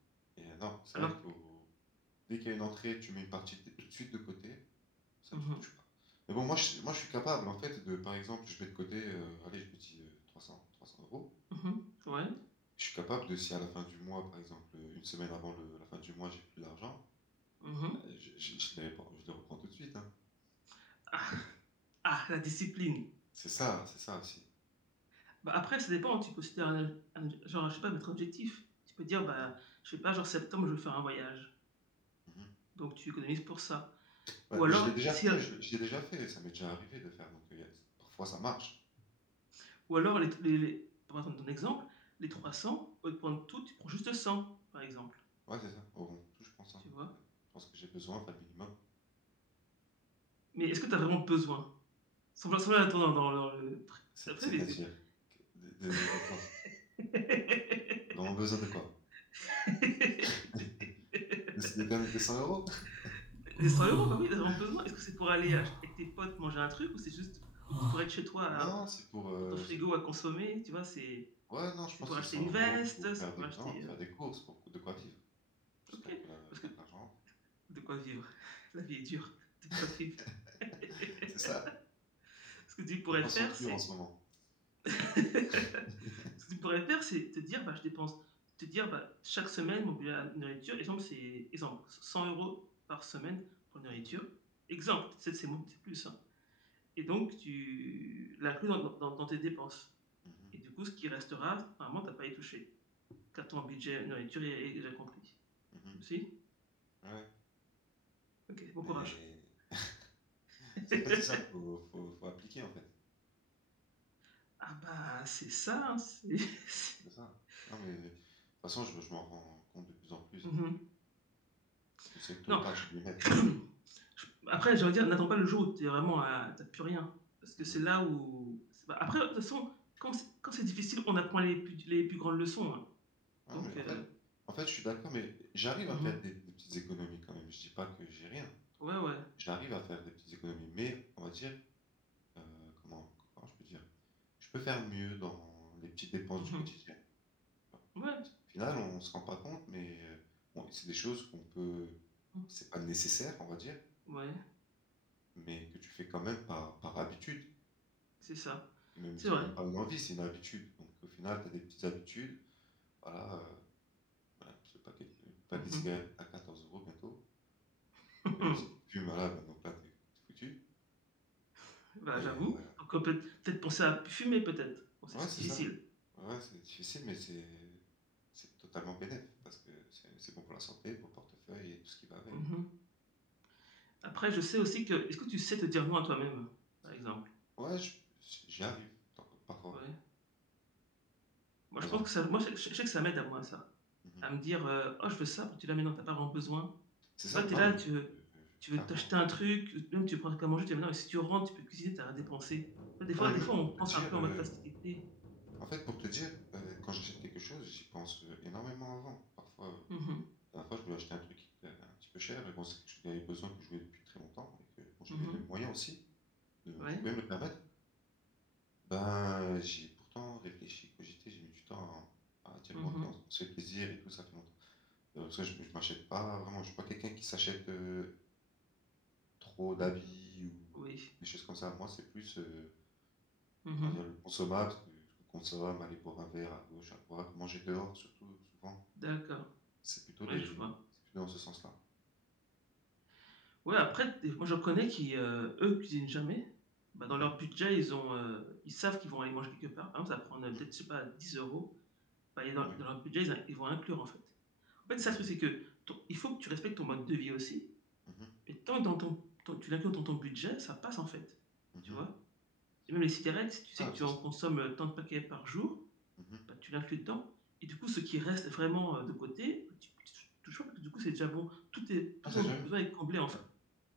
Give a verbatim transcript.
Et non, c'est vrai, il Alors faut dès qu'il y a une entrée, tu mets une partie t tout de suite de côté, ça Mmh tu mh. touches pas. Mais bon, moi je moi je suis capable en fait de par exemple, je mets de côté, heu, allez, je me dis, heu, trois cents-trois cents euros. Mmh mh. Ouais. Je suis capable de si à la fin du mois, par exemple, heu, une semaine avant le la fin du mois, j'ai plus d'argent, Mmh mh. heu, je je je les reprends je les reprends tout de suite, hein. Ah! Ah, la discipline. C'est ça, c'est ça aussi. Bah, après ça dépend, tu peux aussi te un un genre, je sais pas, mettre un objectif. Tu peux dire: «Bah, je sais pas, genre septembre, je veux faire un voyage». Mmh mh. Donc tu économises pour ça. Ouais, Ou mais je l'ai alors déjà si fait, je je l'ai déjà fait, ça m'est déjà arrivé de faire donc heu, il y a parfois ça marche. Ou alors les t les les pour reprendre ton exemple, les trois cents, au lieu de prendre tout, tu prends juste cent, par exemple. Ouais, c'est ça. Au moins tout, je prends Tu cent. Ouais. vois? Je pense que j'ai besoin, enfin le minimum. Mais est-ce que tu as vraiment besoin? Sans vouloir sans vouloir être dans dans dans le tr C'est après mais c'est c'est-à-dire? Que de de de quoi? Vraiment besoin de quoi? De s de quand même tes cent euros? Les cent euros, bah oui, tu as vraiment besoin. Est-ce que c'est pour aller ach avec tes potes manger un truc ou c'est juste pour être chez toi à Non, c'est pour, dans ton heu, c'est frigo à consommer, tu vois? C'est Ouais, non, je c'est pense pour que acheter c'est une vraiment pour veste, c'est faire pour des non, acheter, faire heu des courses, pour de quoi vivre. OK, Jusqu'à que la parce que que l'argent rentre. de quoi vivre. La vie est dure, de quoi vivre. C'est ça. Ce que tu Les pourrais temps sont faire, durs en ce c'est moment. ce que tu pourrais faire, c'est te dire: «Bah, je dépense» te dire: «Bah, chaque semaine, mon budget à nourriture, exemple, c'est exemple, c cent euros par semaine pour la nourriture». Exemple, peut-être c'est moins, peut-être plus, hein. Et donc tu l'inclus dans dans dans tes dépenses. Mmh Et mh. du coup, ce qui restera, normalement, tu as pas à y toucher. Car ton budget nourriture est est déjà compris. Mmh mh. Si? Ouais. OK, bon courage. Mais c'est en fait, c'est ça, faut faut faut appliquer, en fait. Ah bah, c'est ça, hein, c'est c'est C'est ça. Non mais de toute façon, je me je m'en rends compte de plus en plus, hein. Mmh mh. Je sais que tôt ou Non, tard, je vais m'y mettre. j après j'ai envie de dire, n'attends pas le jour où tu es vraiment à tu as plus rien. Parce que Mmh c'est mh. là où c'est bah, après de toute façon, quand c quand c'est difficile, on apprend les plus les plus grandes leçons, hein. Non mais Donc en fait heu en fait, je suis d'accord, mais j'arrive à Mmh faire mh. des des petites économies quand même. Je dis pas que j'ai rien. Ouais, ouais. J'arrive à faire des petites économies, mais on va dire, heu, comment comment je peux dire? Je peux faire mieux dans les petites dépenses du Mmh mh. quotidien. Tu vois? Ouais. Au final, on se rend pas compte, mais heu, bon, c'est des choses qu'on peut Mmh. c'est pas nécessaire, on va dire Ouais. mais que tu fais quand même par par habitude. C'est ça, Même c'est c'est vrai. même pas une envie, c'est une habitude. Donc au final, tu as des petites habitudes, voilà, heu, voilà, ce paquet de paquet de Mmh mh. cigarettes à quatorze euros bientôt. Et si tu fumes, voilà, bah donc là, tu es tu es foutu. Bah, Et j'avoue, heu donc on peut peut-être penser à plus fumer peut-être? Bon, c'est Ouais, c'est c'est ça. difficile. Ouais, c'est difficile, mais c'est c'est totalement bénef parce que c'est c'est bon pour la santé, pour le portefeuille et tout ce qui va avec. Mmh mh. Après, je sais aussi que est-ce que tu sais te dire non à toi-même, par exemple? Ouais, j j'y arrive, par parfois. Ouais. Moi, Par je pense que exemple ça moi, je je sais que ça m'aide à moi ça, Mmh à mh. me dire, heu: «Oh, je veux ça», tu dis: «Ah mais non, tu as pas vraiment besoin». C'est Tu vois, ça, tu es non là, mais tu veux heu, tu veux clairement. t'acheter un truc, même tu veux prendre un truc à manger, tu dis: «Mais non, mais si tu rentres, tu peux cuisiner, tu as rien dépensé». Tu vois, des fois Ouais, des mais fois, on pour te pense un dire, peu en mode heu facilité. en fait, pour te dire, heu, quand j'achète quelque chose, j'y pense, heu, énormément avant. Parfois, heu, Mmh mh. la dernière fois, je voulais acheter un truc qui était un petit peu cher, mais bon, c'est quelque chose dont j'avais besoin, que je voulais depuis très longtemps et que bon, Mmh j'avais les mh. moyens aussi de je Ouais. pouvais me le permettre. Ben, j'y ai pourtant réfléchi, cogité, j'ai mis du temps à à dire: Mmh «Bon, OK, on mh. on se fait plaisir et tout, ça fait longtemps». C'est pour ça je me je m'achète pas vraiment, je suis pas quelqu'un qui s'achète, heu trop d'habits ou Oui. des choses comme ça. Moi, c'est plus, heu, Mmh on va dire mh. le consommable, ce que ce qu'on consomme, aller boire un verre à gauche, à droite, manger dehors surtout, souvent. D'accord. C'est plutôt Ouais, je des vois. c'est plutôt dans ce sens-là. Ouais, après des moi, j'en connais qui, heu, eux, cuisinent jamais. Bah, dans Mmh mh. leur budget, ils ont, heu, ils savent qu'ils vont aller manger quelque part. Par exemple, ça va prendre Mmh. peut-être, je sais pas, dix euros. Bah et dans dans Ouais. leur budget, ils in ils vont inclure, en fait. En fait, c'est ça le truc, c'est que ton il faut que tu respectes ton mode de vie aussi Mmh mh. et tant dans ton ton tu l'inclus dans ton budget, ça passe, en fait, Mmh tu mh. vois? Et même les cigarettes, si tu sais Ah, que tu c'est en ça. consommes, heu, tant de paquets par jour, Mmh mh. bah, tu l'inclus dedans et du coup, ce qui reste vraiment, heu, de côté, tu tu touches pas parce que du coup, c'est déjà bon. Tout est Ah, tout c'est ton déjà besoin est comblé, en fait.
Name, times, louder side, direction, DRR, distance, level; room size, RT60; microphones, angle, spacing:
voice 1, 0.4-1.6 2.3-4.1 4.4-4.6 5.4-5.7 6.3-11.2 12.8-17.0 18.0-19.4 19.7-20.1 23.4-24.4 32.3-32.5 34.3-37.7 38.0-38.7 42.4-42.5 45.5-46.8 47.5-48.7 54.2-54.9 55.5-56.4 58.1-58.9 60.2-60.6 61.6-62.9 64.4-64.6 68.5-69.8 71.5-72.8 73.2-74.3 74.7-75.1 75.9-76.0 76.2-76.5 76.8-77.1 79.7-80.0 80.9-81.6 82.4-82.6 83.2-84.1 85.5-85.7 93.9-94.1 100.2-100.5 105.8-105.9 107.0-107.2 108.8-109.4 109.7-110.1 110.6-110.8 111.1-112.7 117.0-117.3 117.7-120.5 122.1-123.1 127.6-127.8 133.5-133.9 134.5-135.3 135.5-138.5 139.4-141.5 142.4-143.0 143.4-143.8 144.5-146.9 148.5-150.2 150.5-151.9 152.5-153.7 155.4-157.4 159.0-162.3 163.0-163.6 164.4-164.6 165.5-166.0 166.5-167.1 168.4-168.5 168.9-169.7 170.4-170.6 172.1-172.7 175.1-175.6 176.2-177.8 178.3-178.4 178.7-180.9 181.5-182.3 187.6-187.9 188.2-188.9 189.5-189.7 191.8-192.0 194.0-194.2 197.2-197.7 198.3-198.4 198.8-199.1 203.2-203.5 203.9-204.4 205.6-209.2 209.6-209.8 210.5-213.8 214.1-215.9 216.6-217.5 218.9-219.9 220.1-222.1 222.4-224.7 225.1-228.1 229.4-230.7 231.2-232.7 233.8-235.1 235.3-238.4 238.6-238.8 239.8-240.7 241.1-241.6 250.5-250.6 252.6-252.8 255.1-255.2 258.2-258.3 261.7-262.0 263.8-264.1 266.2-266.4 272.2-272.6, left 1 dB, 20° left, 3 dB, 1.2 m, -44 dB
voice 2, 17.6-18.0 21.1-21.5 22.0-23.0 25.4-28.6 29.0-31.5 32.8-33.8 34.5-34.9 35.1-35.3 39.5-40.7 41.1-41.8 42.2-42.8 43.0-44.4 44.7-45.1 46.8-47.1 50.5-51.7 52.4-54.0 54.3-54.7 55.9-56.8 57.1-58.0 59.3-60.3 61.1-61.4 62.9-63.2 63.6-65.7 66.0-67.3 67.9-68.7 69.5-71.2 72.1-73.9 76.1-76.2 76.5-76.6 77.7-79.3 79.8-80.1 81.0-81.1 81.4-81.5 82.3-83.8 84.8-88.1 88.6-91.7 92.0-92.5 92.9-93.4 93.7-94.2 94.7-96.1 97.0-99.8 100.8-102.6 103.3-105.1 106.0-106.2 108.6-109.2 110.9-111.4 114.6-116.9 117.5-117.8 120.4-120.7 122.0-122.8 123.2-123.6 123.9-127.1 127.4-128.6 128.9-129.6 130.0-132.8 133.5-134.0 135.9-136.1 138.8-139.3 146.5-146.6 148.0-148.2 152.3-152.4 154.1-154.4 158.2-158.6 159.2-159.5 165.5-165.8 168.2-168.6 171.6-172.5 172.9-174.7 175.1-175.7 182.3-182.7 184.0-186.5 186.8-187.2 189.7-189.9 191.7-193.6 194.2-196.7 197.3-198.0 198.6-201.4 201.7-202.6 203.0-204.3 204.8-205.0 209.9-210.2 215.1-215.4 216.8-217.0 222.7-223.1 229.8-229.9 230.7-231.1 233.6-234.0 239.0-239.4 240.3-240.7 243.2-243.4 243.7-246.4 246.9-251.6 252.4-254.1 254.9-255.5 256.1-257.6 258.7-259.1 259.5-261.2 261.8-262.1 262.9-265.7 266.6-267.2 267.6-269.6 270.1-272.0 272.3-273.4, right 2 dB, 70° right, 6 dB, 1.1 m, -37 dB
sound 1, 62.0-62.8 63.2-64.7 65.0-68.0, right 1 dB, 30° right, 1.1 m, -36 dB
sound 2, 202.1-207.3, equal, 80° left, 2.9 m, -55 dB
7.0 x 3.7 x 4.9 m, 0.41 s
head